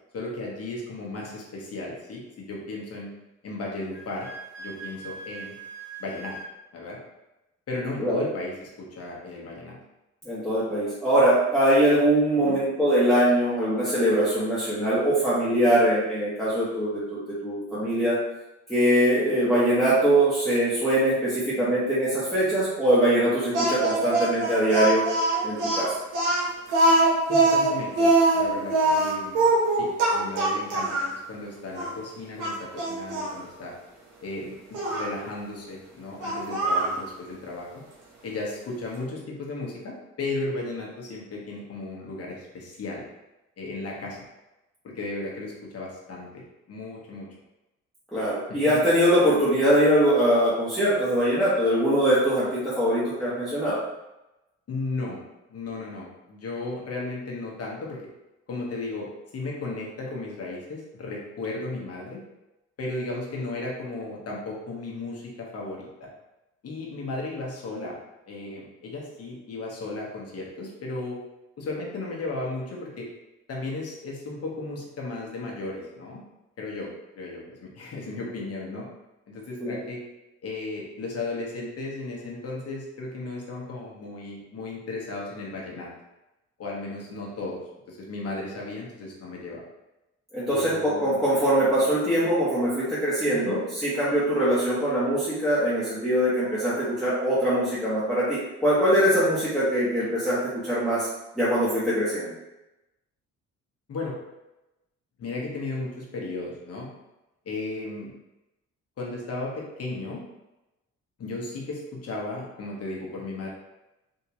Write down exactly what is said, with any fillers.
Solo que allí es como más especial, ¿sí? Si yo pienso en en Valledupar, yo pienso en vallenato, ¿verdad? Pero no en todo el Claro, país se escucha el vallenato. en todo el país. Ahora, ¿hay algún momento del año, alguna celebración nacional o familiar, en, en el caso de tu, de tu, de tu familia, que el vallenato se suene específicamente en esas fechas o el vallenato se escucha constantemente a diario en tu casa? Constantemente, la verdad que sí, a mi madre le encanta. Entonces, cuando está en la cocina, cuando está cocinando, cuando está eh, relajándose, ¿no? Antes del trabajo, después del trabajo, ella escucha muchos tipos de música, pero el vallenato siempre tiene como un lugar especial eh, en la casa, porque de verdad que lo escucha bastante, mucho, mucho. Claro. ¿Y has tenido la oportunidad de ir a, lo- a conciertos de vallenato de alguno de estos artistas favoritos que has mencionado? No, no, no, no. Yo realmente no tanto, porque como te digo, sí me conecta con mis raíces, recuerdo a mi madre, pero digamos que no era como tampoco mi música favorita. Y mi madre iba sola, eh, ella sí iba sola a conciertos, pero usualmente no me llevaba mucho porque también es, es un poco música más de mayores, ¿no? Creo yo, creo yo, es mi, es mi opinión, ¿no? Entonces creo Sí. que eh, los adolescentes en ese entonces creo que no estaban como muy, muy interesados en el vallenato, o al menos no todos. Entonces mi madre sabía, entonces no me llevaba. Entonces, co- co- Pero conforme pasó el tiempo, conforme fuiste creciendo, sí cambió tu relación con la música en el sentido de que empezaste a escuchar otra música más para ti. ¿Cuál, cuál era esa música que, que empezaste a escuchar más ya cuando fuiste creciendo? bueno, mira que he tenido muchos periodos, ¿no? Em, Cuando estaba pequeño, yo sí que escuchaba, como te digo, por mi madre.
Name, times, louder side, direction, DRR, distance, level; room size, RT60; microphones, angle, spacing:
voice 1, 0.1-3.1 3.4-4.3 4.6-5.5 6.0-6.3 6.7-7.0 7.7-9.8 12.4-12.6 27.3-29.5 29.7-33.7 34.2-37.7 38.2-43.0 43.6-44.2 44.8-46.4 46.7-47.3 48.5-48.8 54.7-55.2 55.5-58.0 58.5-62.2 62.8-66.1 66.6-68.0 68.3-71.2 71.6-73.1 73.5-76.2 76.6-78.9 79.3-80.0 80.4-85.9 86.6-87.6 87.9-89.6 90.5-91.2 93.3-93.6 103.9-104.1 105.2-106.9 107.4-108.1 109.0-110.2 111.2-113.5, left 2 dB, 50° left, -3 dB, 1.2 m, -35 dB
Wind instrument woodwind instrument, 3.9-6.5, right 4 dB, 35° left, 1.1 m, -41 dB
voice 2, 10.2-18.2 18.7-25.0 25.4-26.0 48.1-53.8 79.6-79.8 90.3-101.1 101.4-102.3, right 1 dB, ahead, -11 dB, 1.1 m, -22 dB
Speech, 23.5-31.1 31.7-31.9 32.4-33.3 34.7-35.1 36.2-37.0, right 2 dB, 90° right, 1.2 m, -23 dB
3.6 x 2.7 x 2.9 m, 0.97 s
cardioid pair, 90°, 30 cm